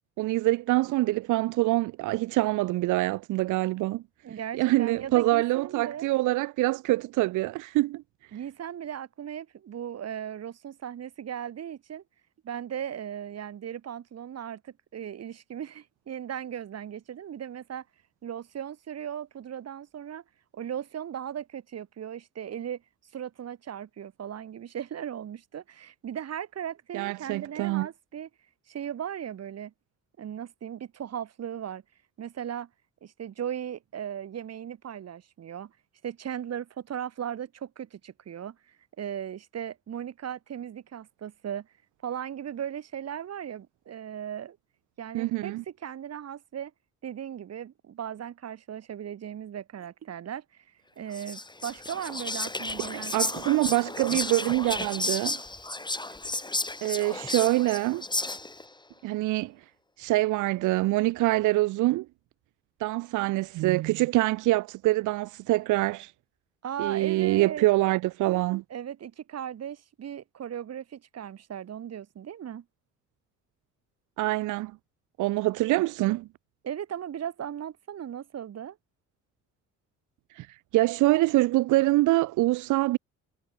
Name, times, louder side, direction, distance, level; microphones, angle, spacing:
voice 1, 0.2-4.0 4.6-8.0 26.9-27.9 45.1-45.6 53.1-55.4 56.8-58.0 59.0-59.5 60.0-62.1 62.8-66.1 66.8-68.6 74.2-74.7 75.2-76.3 80.4-80.5 80.7-83.0, right 18 dB, 80° right, 0.5 m, -25 dB
voice 2, 4.2-6.1 8.3-12.0 12.4-17.8 18.2-20.2 20.5-22.8 23.1-28.3 28.7-29.7 30.2-31.8 32.2-32.7 33.0-35.7 36.0-41.7 42.0-44.6 45.0-46.7 47.0-50.6 51.0-53.4 66.6-67.7 68.7-72.6 76.6-78.8, right 9 dB, 55° right, 2.3 m, -37 dB
Whispering, 51.1-58.7, left 2 dB, 15° left, 3.9 m, -33 dB
cardioid pair, 90°, 30 cm